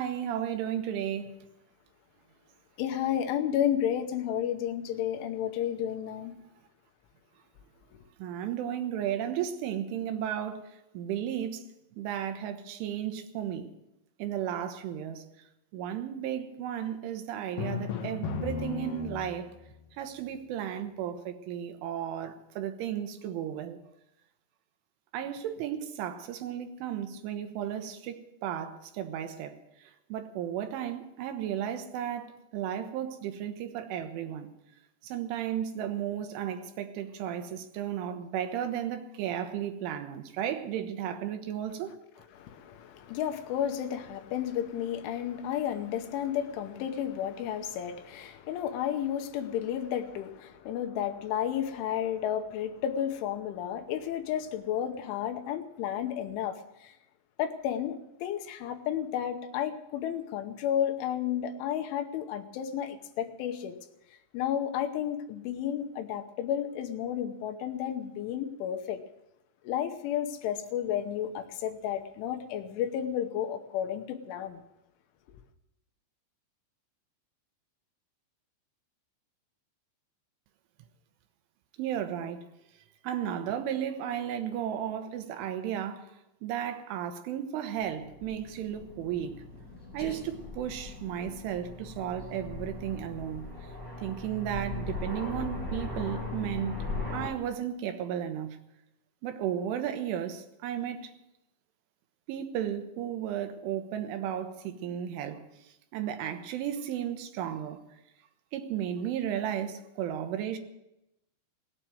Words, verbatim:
Hi, how are you doing today? Yeah, hi, I'm doing great. And how are you doing today? And what are you doing now? I'm doing great. I'm just thinking about beliefs that have changed for me in the last few years. One big one is the idea that everything in life has to be planned perfectly or for the things to go well. I used to think success only comes when you follow a strict path step by step. But over time, I have realized that life works differently for everyone. Sometimes the most unexpected choices turn out better than the carefully planned ones, right? Did it happen with you also? Yeah, of course, it happens with me, and I understand that completely what you have said. You know, I used to believe that too. You know, that life had a predictable formula if you just worked hard and planned enough. But then things happened that I couldn't control, and I had to adjust my expectations. Now, I think being adaptable is more important than being perfect. Life feels stressful when you accept that not everything will go according to plan. You're right. Another belief I let go of is the idea that asking for help makes you look weak. I used to push myself to solve everything alone, thinking that depending on people meant I wasn't capable enough. But over the years, I met people who were open about seeking help, and they actually seemed stronger. It made me realize collaboration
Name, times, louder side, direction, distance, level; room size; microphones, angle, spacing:
voice 1, 0.0-1.4 8.2-10.7 11.0-11.6 12.0-13.7 14.2-15.2 15.7-19.5 20.0-23.8 25.1-29.6 30.1-34.5 35.0-41.9 81.8-82.4 83.0-86.1 86.4-89.4 89.9-93.5 94.0-96.9 97.1-98.6 99.2-101.1 102.3-105.4 105.9-107.8 108.5-110.6, right 10 dB, 80° right, 3.5 m, -34 dB
voice 2, 2.8-6.3 42.3-56.5 56.8-56.9 57.4-58.0 58.2-63.7 64.3-69.0 69.6-74.6, left 10 dB, 80° left, 3.4 m, -32 dB
Drum, 17.6-19.6, left 6 dB, 60° left, 2.4 m, -34 dB
Aircraft, 87.7-97.3, left 3 dB, 5° right, 5.2 m, -39 dB
18.5 x 8.9 x 7.7 m
omnidirectional pair, 5.6 m